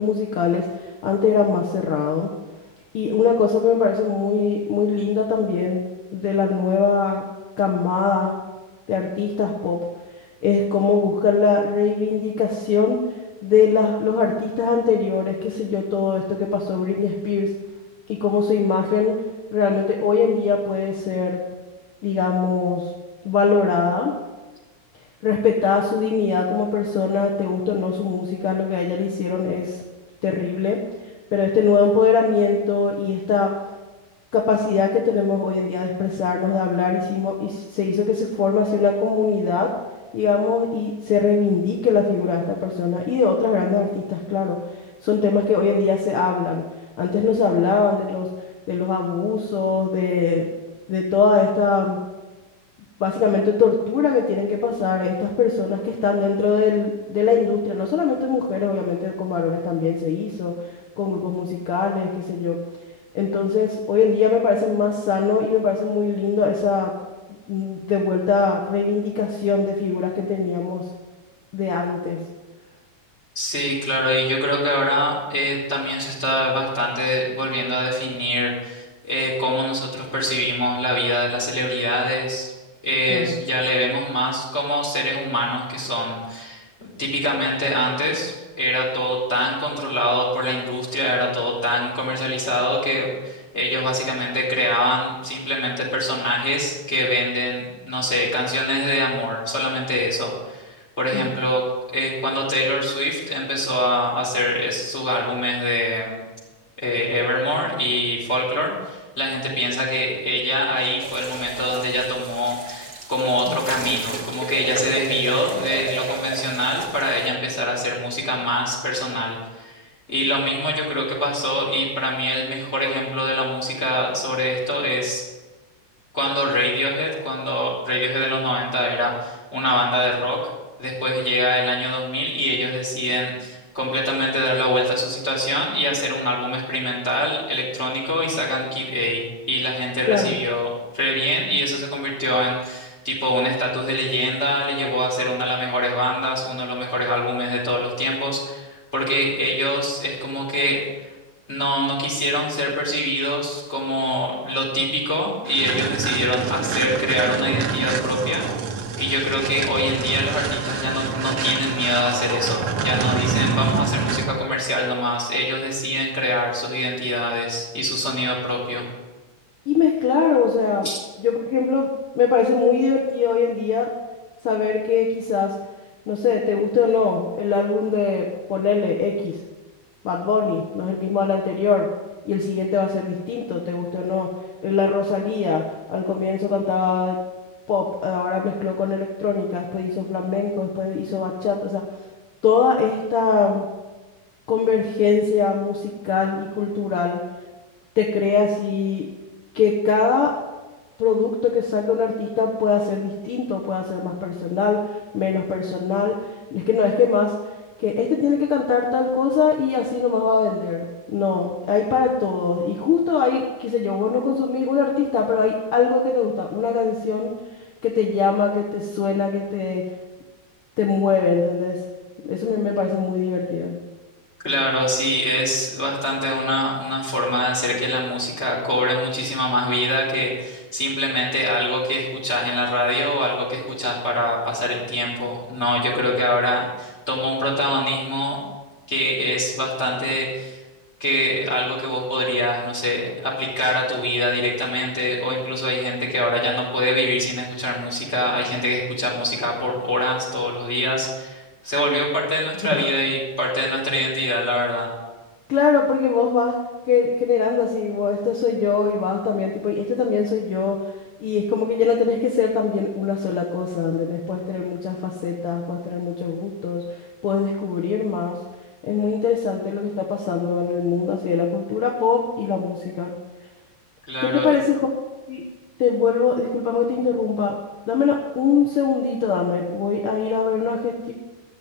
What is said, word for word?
musicales. Antes era más cerrado. Y una cosa que me parece muy, muy linda también de la nueva camada de artistas pop es cómo buscan la reivindicación de las, los artistas anteriores, qué sé yo, todo esto que pasó Britney Spears, y cómo su imagen realmente hoy en día puede ser, digamos, valorada, respetada su dignidad como persona, te gusta o no su música, lo que a ella le hicieron es terrible, pero este nuevo empoderamiento y esta capacidad que tenemos hoy en día de expresarnos, de hablar, hicimos, y se hizo que se forme así una comunidad, digamos, y se reivindique la figura de esta persona y de otras grandes artistas, claro. Son temas que hoy en día se hablan. Antes no se hablaban de los, de los abusos, de, de toda esta, básicamente, tortura que tienen que pasar estas personas que están dentro del, de la industria, no solamente mujeres, obviamente con varones también se hizo, con grupos musicales, qué sé yo. Entonces, hoy en día me parece más sano y me parece muy lindo esa de vuelta reivindicación de figuras que teníamos de antes. Sí, claro, y yo creo que ahora eh, también se está bastante volviendo a definir eh, cómo nosotros percibimos la vida de las celebridades. Eh, ya le vemos más como seres humanos que son. Típicamente antes era todo tan controlado por la industria, era todo tan comercializado que ellos básicamente creaban simplemente personajes que venden, no sé, canciones de amor, solamente eso. Por ejemplo, eh, cuando Taylor Swift empezó a hacer sus álbumes de eh, Evermore y Folklore, la gente piensa que ella ahí fue el momento donde ella tomó como otro camino, como que ella se desvió de lo convencional para ella empezar a hacer música más personal. Y lo mismo yo creo que pasó, y para mí el mejor ejemplo de la música sobre esto es cuando Radiohead, cuando Radiohead de los noventa era una banda de rock, después llega el año dos mil y ellos deciden completamente dar la vuelta a su situación y hacer un álbum experimental, electrónico, y sacan Kid A, y la gente claro. recibió re bien, y eso se convirtió en tipo un estatus de leyenda, le llevó a ser una de las mejores bandas, uno de los mejores álbumes de todos los tiempos, porque ellos es como que no, no quisieron ser percibidos como lo típico y ellos decidieron hacer, crear una identidad propia. Y yo creo que hoy en día los artistas ya no, no tienen miedo de hacer eso, ya no dicen vamos a hacer música comercial nomás, ellos deciden crear sus identidades y su sonido propio. Y mezclar, o sea, yo por ejemplo me parece muy divertido hoy en día saber que quizás, no sé, te guste o no, el álbum de ponerle X, Bad Bunny, no es el mismo al anterior, y el siguiente va a ser distinto, te guste o no. La Rosalía, al comienzo cantaba pop, ahora mezcló con electrónica, después hizo flamenco, después hizo bachata, o sea, toda esta convergencia musical y cultural te crea así que cada producto que saca un artista pueda ser distinto, pueda ser más personal, menos personal. Es que no es que más, que este tiene que cantar tal cosa y así nomás va a vender. No, hay para todos. Y justo hay, qué sé yo, vos no consumís un artista, pero hay algo que te gusta, una canción que te llama, que te suena, que te, te mueve, ¿entendés? Eso me, me parece muy divertido. Claro, sí, es bastante una, una forma de hacer que la música cobre muchísima más vida que simplemente algo que escuchas en la radio o algo que escuchas para pasar el tiempo. No, yo creo que ahora toma un protagonismo que es bastante que algo que vos podrías, no sé, aplicar a tu vida directamente, o incluso hay gente que ahora ya no puede vivir sin escuchar música, hay gente que escucha música por horas todos los días. Se volvió parte de nuestra vida y parte de nuestra identidad, la verdad. Claro, porque vos vas generando así, vos, este soy yo, y vas también, tipo, y este también soy yo, y es como que ya no tenés que ser también una sola cosa, donde puedes tener muchas facetas, puedes tener muchos gustos, puedes descubrir más. Es muy interesante lo que está pasando en el mundo así de la cultura pop y la música. Claro. ¿Qué te parece, Juan? Te vuelvo, disculpa que te interrumpa, dame un segundito, dame, voy a ir a ver una gestión.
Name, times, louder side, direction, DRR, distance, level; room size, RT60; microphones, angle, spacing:
voice 1, 0.0-2.3 2.9-5.8 6.1-7.2 7.6-8.4 8.9-9.9 10.4-13.0 13.4-17.5 18.1-19.2 19.5-21.4 22.0-22.9 23.2-24.1 25.2-29.8 30.2-30.9 31.3-33.5 34.3-39.8 40.1-44.6 45.0-46.7 47.0-48.3 48.7-50.5 50.9-52.0 53.0-60.6 61.0-62.6 63.1-66.9 67.5-70.9 71.5-72.2 83.1-83.4 101.1-101.4 113.5-113.6 140.1-140.3 169.7-170.9 171.2-173.9 174.4-175.5 176.1-179.4 180.0-181.9 182.2-184.3 184.6-187.2 187.7-191.8 192.4-193.7 194.5-197.2 198.0-199.1 199.5-200.4 201.0-206.2 206.5-207.3 207.8-217.3 217.8-219.9 220.8-221.8 222.2-223.8 252.6-252.9 255.5-256.6 256.8-260.8 261.2-267.0 267.2-268.4 268.8-273.1 274.2-274.8 275.3-275.4 275.8-277.6 277.9-281.1, left 6 dB, 60° left, 1 dB, 1.6 m, -21 dB
voice 2, 73.3-82.5 82.8-86.6 87.0-101.6 101.9-106.2 106.8-119.8 120.1-125.2 126.1-130.4 130.8-151.1 151.5-158.4 159.0-168.9 170.8-171.0 224.4-238.4 238.9-240.6 241.0-254.9 274.1-274.5, left 1 dB, 20° left, -4 dB, 4.4 m, -24 dB
sound 1, 111.0-117.3, right 4 dB, 30° right, 1.0 m, -32 dB
sound 2, 155.5-164.4, right 6 dB, 65° right, 1.8 m, -26 dB
13.5 x 7.0 x 8.9 m, 1.2 s
omnidirectional pair, 3.6 m